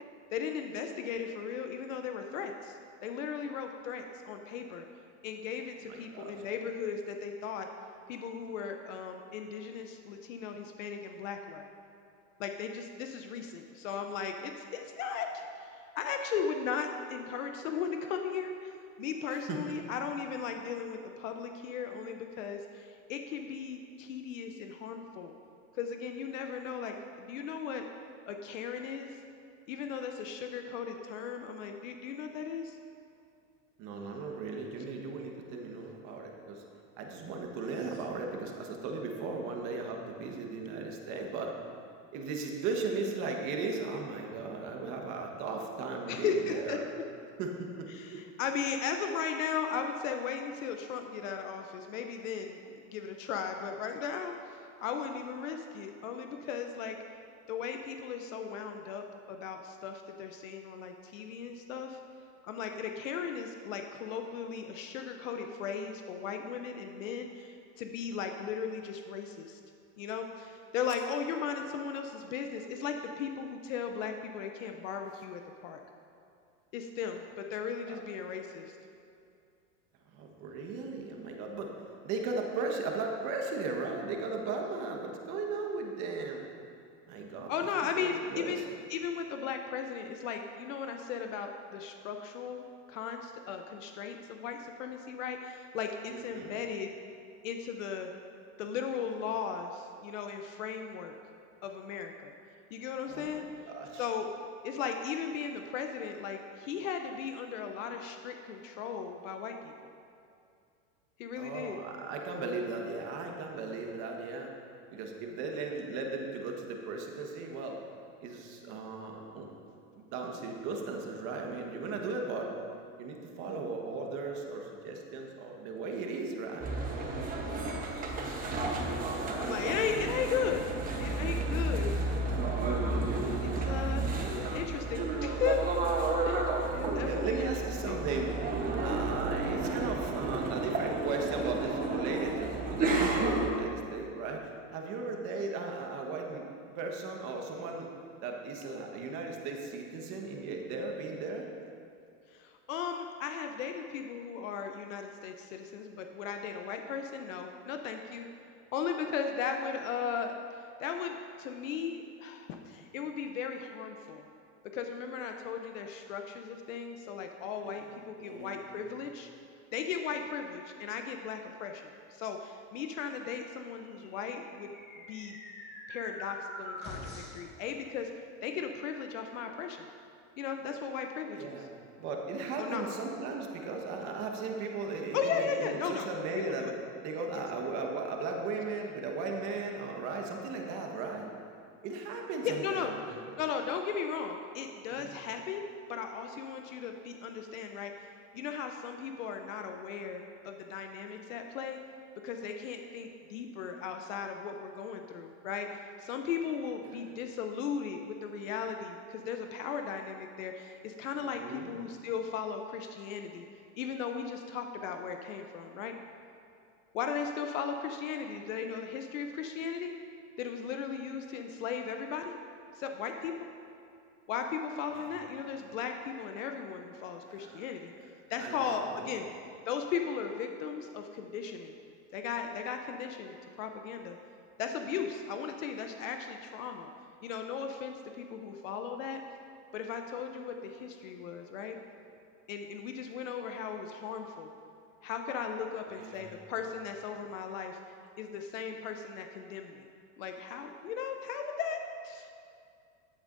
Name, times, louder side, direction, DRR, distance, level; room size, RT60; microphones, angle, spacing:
voice 1, 0.3-4.9 5.2-7.7 8.1-11.7 12.4-25.3 25.7-27.8 28.3-29.1 29.7-32.8 46.1-47.0 47.9-57.0 57.5-62.0 62.4-69.6 70.0-75.8 76.7-78.8 87.5-96.9 97.4-98.1 98.6-101.2 101.6-102.3 102.7-103.5 104.0-104.3 104.6-109.7 111.2-111.8 127.5-127.9 128.4-130.7 131.0-132.1 133.4-135.7 136.2-137.5 137.8-138.0 152.3-158.3 158.7-164.3 164.7-169.3 169.7-174.7 175.1-175.4 175.9-178.1 178.4-179.9 180.4-181.7 182.6-183.0 185.1-186.1 186.6-186.7 187.3-187.4 192.4-201.8 202.2-213.4 213.8-216.0 216.9-219.9 220.4-222.3 222.8-223.3 224.3-227.9 228.3-229.3 229.7-231.7 232.1-234.2 234.6-236.9 237.2-239.2 239.7-241.8 242.5-244.5 245.0-247.8 248.2-249.8 250.2-252.3, left 7 dB, 80° left, 5 dB, 0.7 m, -37 dB
voice 2, 5.9-6.4 19.3-19.8 33.8-36.6 37.0-41.5 42.1-46.9 47.4-48.2 77.8-78.0 80.1-81.7 82.0-86.4 87.1-87.5 88.0-88.6 96.1-96.5 103.0-104.0 111.4-114.5 114.9-117.8 118.2-119.5 119.9-122.5 123.0-126.8 129.5-130.2 136.9-138.3 138.8-147.9 148.2-151.5 167.6-167.8 168.2-169.0 181.4-181.7 182.0-186.7 187.0-191.3 191.8-193.4 194.9-195.1 206.9-207.0 211.2-211.7 224.9-225.1 227.3-227.6 228.4-229.1 245.9-246.4 247.1-247.3, right 4 dB, 50° right, 2 dB, 1.3 m, -37 dB
sound 1, 126.6-143.5, right 2 dB, 20° right, 1.0 m, -32 dB
sound 2, 173.9-177.5, left 1 dB, 25° left, 1.9 m, -44 dB
14.0 x 8.1 x 2.6 m, 2.4 s
supercardioid pair, 130°, 38 cm